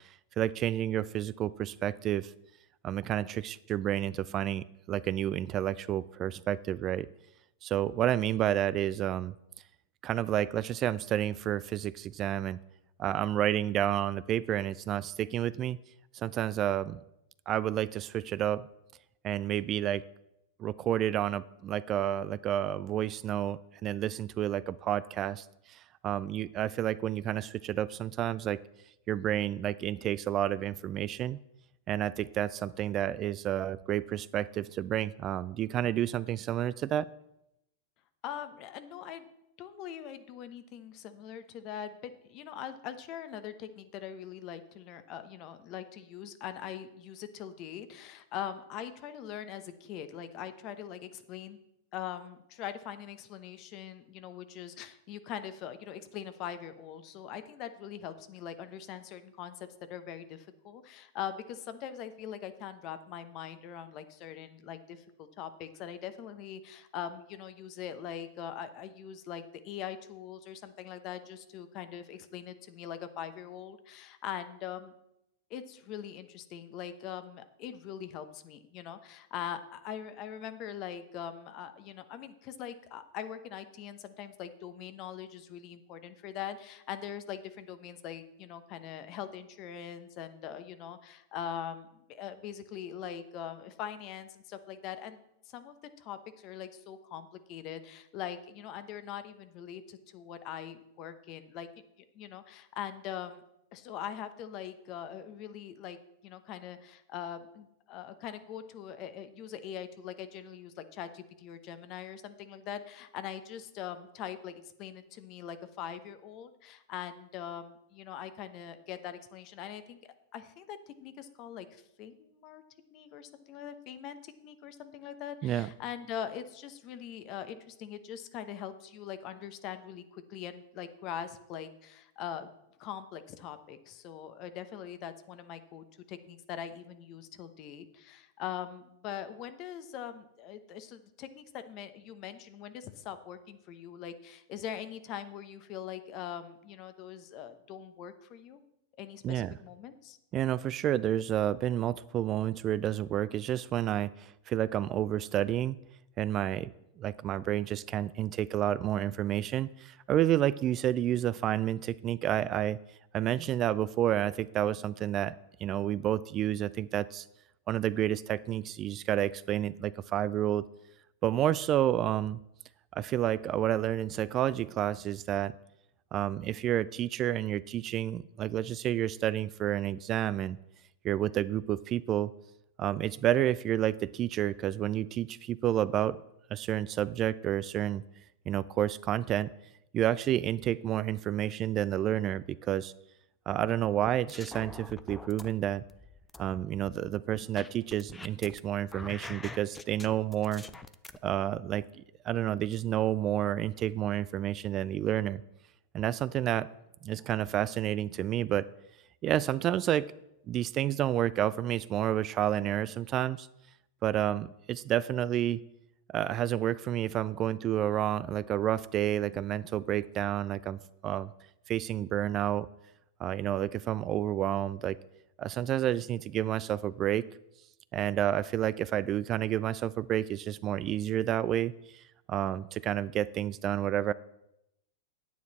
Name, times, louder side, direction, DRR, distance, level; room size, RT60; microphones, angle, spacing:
voice 1, 0.4-2.3 2.8-7.1 7.6-9.3 10.0-12.6 13.0-15.8 16.1-17.0 17.5-18.7 19.2-20.1 20.6-28.6 29.1-31.4 31.9-37.1 125.4-125.7 149.2-149.5 150.3-155.8 156.2-156.7 157.0-162.8 163.1-165.3 165.6-167.3 167.7-170.7 171.2-172.4 172.9-175.6 176.1-180.6 181.0-182.3 182.8-186.2 186.5-188.0 188.5-189.5 189.9-192.9 193.5-195.8 196.4-200.6 201.2-205.4 205.9-206.7 207.0-208.7 209.2-210.1 210.5-213.5 214.0-215.6 216.1-221.3 221.7-222.7 223.2-225.0 225.4-227.3 227.9-232.0 232.3-234.1, right 12 dB, 35° right, 17 dB, 0.3 m, -30 dB
voice 2, 38.2-39.3 39.6-51.6 51.9-74.9 75.5-95.2 95.5-101.7 102.1-103.4 103.7-106.0 106.2-122.6 122.9-132.5 132.8-148.6 149.0-150.2, left 9 dB, 45° left, 10 dB, 1.0 m, -42 dB
sound 1, 194.0-195.5 195.9-198.6 198.9-201.2, left 3 dB, 10° left, 0.6 m, -45 dB
9.3 x 9.2 x 4.2 m, 0.82 s
hypercardioid pair, 105°, 0 cm